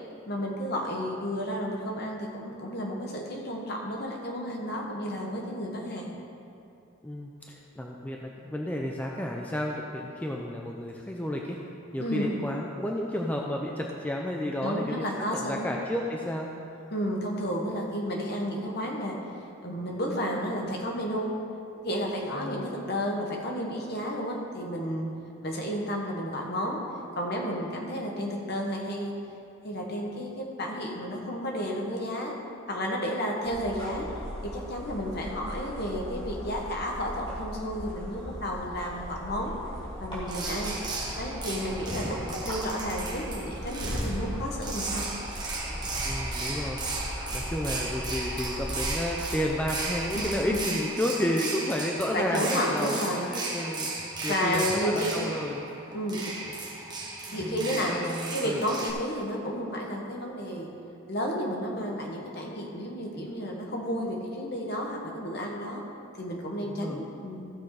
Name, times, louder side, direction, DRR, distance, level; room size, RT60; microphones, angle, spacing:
voice 1, 0.3-6.2 12.0-12.4 14.6-15.7 16.9-19.2 19.6-21.4 21.8-25.1 25.4-26.8 27.1-29.1 29.6-32.4 32.7-34.1 34.4-39.5 40.0-40.8 41.2-45.1 50.1-50.7 52.1-53.3 54.3-55.2 55.9-56.2 57.3-60.7 61.1-65.8 66.2-67.5, equal, 50° left, 0 dB, 1.4 m, -32 dB
voice 2, 7.0-11.6 11.9-16.5 22.3-22.7 46.0-46.8 47.3-55.7 57.3-58.6 63.1-63.3 66.6-67.0, left 1 dB, 5° left, -1 dB, 0.5 m, -32 dB
sound 1, 33.4-50.5, equal, 25° left, 2.4 m, -38 dB
sound 2, 40.3-58.9, right 3 dB, 20° right, 1.2 m, -35 dB
15.0 x 6.4 x 4.8 m, 2.6 s
head